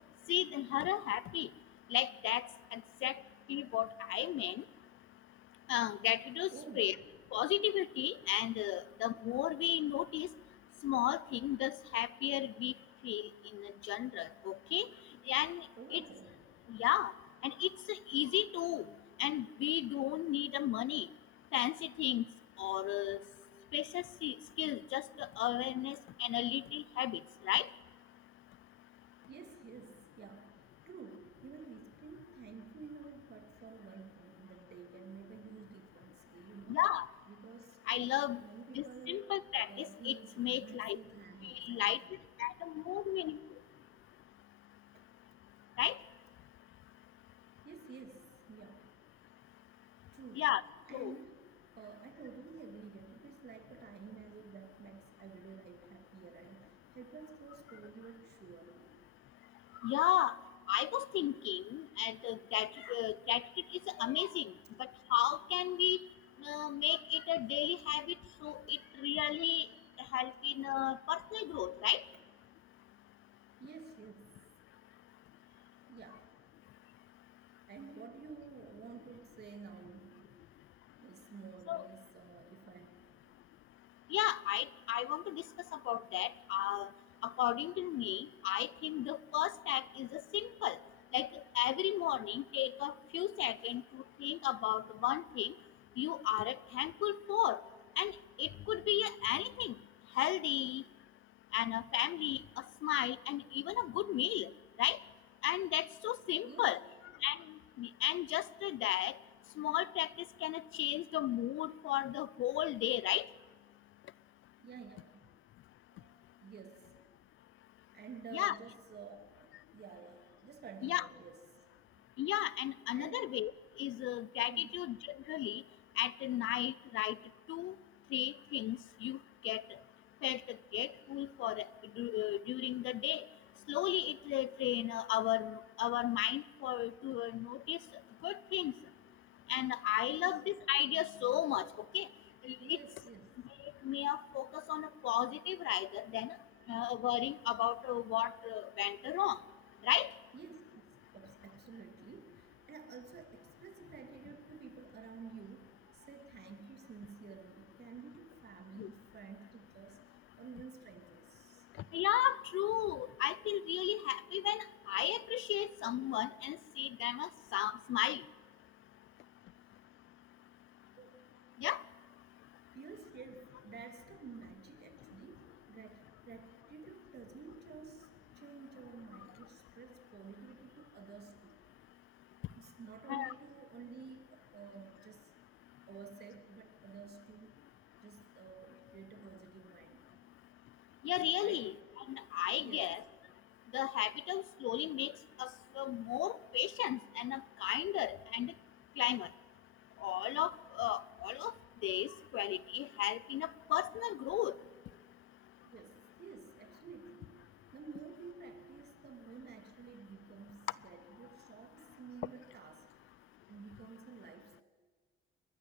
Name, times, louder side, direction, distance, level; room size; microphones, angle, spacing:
voice 1, 0.3-1.5 1.9-3.2 3.5-4.6 5.7-6.5 6.8-7.0 7.3-10.3 10.8-12.7 13.0-14.9 15.3-16.0 16.7-17.1 17.4-18.9 19.2-21.1 21.5-22.2 22.6-23.2 23.7-27.7 36.7-37.1 37.9-38.4 38.7-41.0 41.4-42.0 42.4-43.4 45.8-46.0 50.4-50.6 50.9-51.1 59.8-60.4 60.7-63.4 63.7-64.5 64.8-66.0 66.4-68.1 68.4-69.7 70.1-72.0 81.7-81.9 84.1-85.4 85.9-86.9 87.2-90.8 91.1-95.5 96.0-97.6 98.0-98.1 98.4-99.8 100.2-100.8 101.5-102.4 102.8-104.5 104.8-105.0 105.4-106.8 107.2-107.4 107.8-109.1 109.6-110.1 110.4-113.3 118.3-118.6 120.8-121.1 122.2-123.5 123.8-125.6 126.0-127.2 127.5-127.7 128.1-129.2 129.4-129.6 130.2-131.7 132.0-133.2 133.7-137.8 138.2-138.7 139.5-141.7 141.9-142.1 142.4-142.8 143.8-146.4 146.7-149.4 149.8-150.1 158.8-158.9 161.9-168.2 171.6-171.8 183.1-183.3 191.0-191.7 192.1-193.0 193.7-195.1 195.4-195.5 195.8-198.5 199.0-199.3 200.0-201.5 201.8-204.5, left 15 dB, 80° left, 0.6 m, -34 dB
voice 2, 6.5-7.0 8.8-9.0 15.8-16.4 29.3-36.8 37.3-39.3 39.7-41.9 44.9-45.0 47.6-48.9 50.1-50.4 50.9-51.4 51.8-58.9 73.6-74.3 75.5-76.2 77.7-80.3 81.0-83.0 106.4-106.8 114.6-115.1 115.9-116.9 117.9-121.6 121.9-122.0 122.9-123.3 124.5-124.7 140.1-140.4 142.6-143.4 146.5-146.8 150.3-160.1 160.4-161.6 171.0-171.2 172.7-178.1 178.3-181.7 182.5-185.3 185.9-187.5 188.0-190.0 191.4-191.6 192.6-192.9 205.7-207.4 207.7-212.9 213.5-214.6, right 6 dB, 55° right, 3.1 m, -52 dB
29.0 x 12.0 x 8.3 m
cardioid pair, 90°, 20 cm